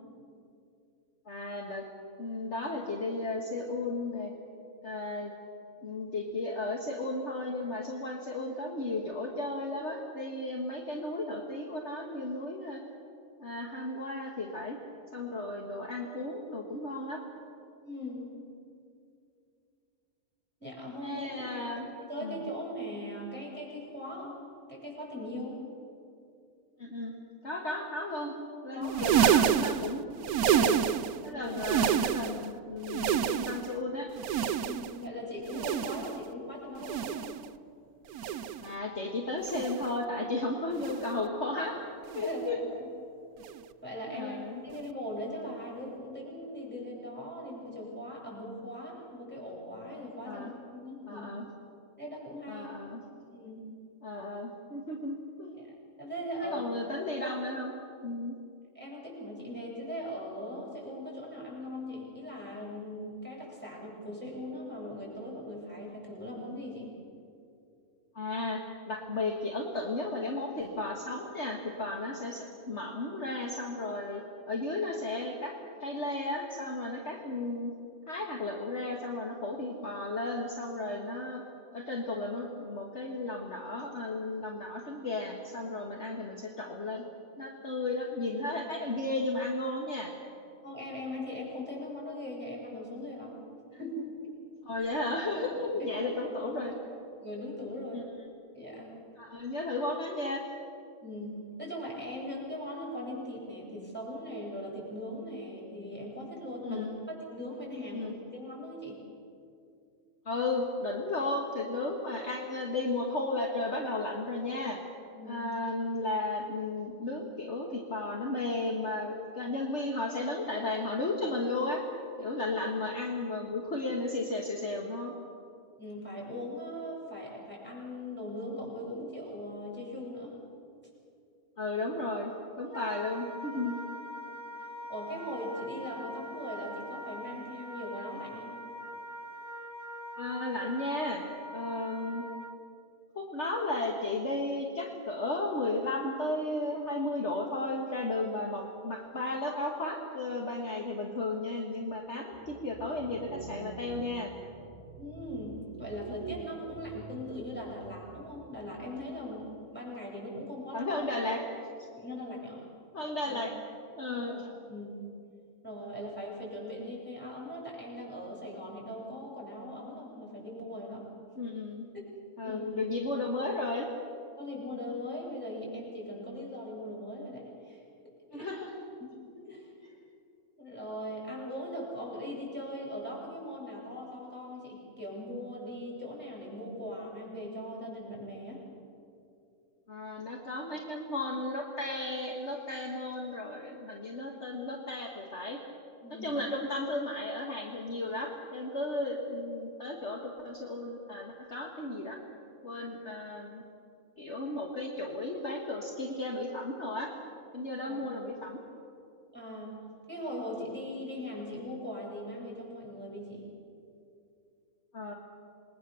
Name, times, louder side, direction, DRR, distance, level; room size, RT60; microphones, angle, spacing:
voice 1, 1.3-1.9 2.2-4.3 4.8-5.3 5.8-12.8 13.4-14.8 15.1-17.2 21.0-21.9 22.2-22.5 26.8-27.1 27.4-28.3 28.6-30.1 30.5-30.8 31.2-34.1 38.6-41.8 42.2-42.6 44.1-44.6 50.2-50.5 51.1-51.5 52.5-53.0 54.0-55.5 56.4-57.7 58.0-58.4 68.1-75.5 75.8-77.7 78.1-81.4 81.7-87.0 87.4-90.1 94.6-96.7 97.9-98.0 99.2-100.4 106.6-106.9 107.9-108.1 110.3-114.8 115.3-121.8 122.2-125.1 131.6-133.8 140.2-141.2 141.5-142.2 143.2-154.3 160.7-161.4 161.8-161.9 162.9-163.5 163.9-164.4 171.4-171.9 172.4-173.9 178.3-178.8 179.8-179.9 189.9-195.6 196.2-202.2 202.6-203.6 204.2-207.1 207.5-208.6 214.9-215.1, left 2 dB, 50° left, 0 dB, 2.1 m, -34 dB
voice 2, 17.8-18.3 20.6-21.7 22.1-24.4 24.7-25.6 28.7-29.1 31.3-31.5 34.6-37.4 42.2-42.9 43.8-51.3 52.0-52.7 53.3-53.6 55.6-56.6 56.9-57.3 58.7-66.9 90.6-93.4 93.8-94.2 95.0-96.7 97.2-98.0 98.5-99.0 101.0-109.0 115.1-115.4 125.8-130.4 134.3-134.4 134.9-138.6 155.0-160.9 161.9-162.6 163.3-163.4 164.1-164.4 164.7-165.0 165.6-171.1 171.9-172.1 172.4-172.8 174.3-177.8 178.3-178.5 179.0-179.1 179.4-179.7 180.6-188.6 196.0-196.3 207.8-208.0 209.3-213.4, left 1 dB, 5° left, -4 dB, 8.0 m, -40 dB
sound 1, 28.8-31.2 31.5-32.5 32.8-33.8 34.2-35.0 35.5-36.2 36.8-37.4 38.1-38.7 39.4-40.0 40.8-41.2 42.1-42.4 43.4-43.6 44.8-44.9, right 9 dB, 80° right, 1.2 m, -28 dB
Wind instrument woodwind instrument, 132.7-142.6, equal, 45° right, 1.6 m, -43 dB
sound 2, 152.3-158.8, right 5 dB, 10° right, 3.1 m, -46 dB
27.5 x 21.5 x 7.1 m, 2.5 s
omnidirectional pair, 1.5 m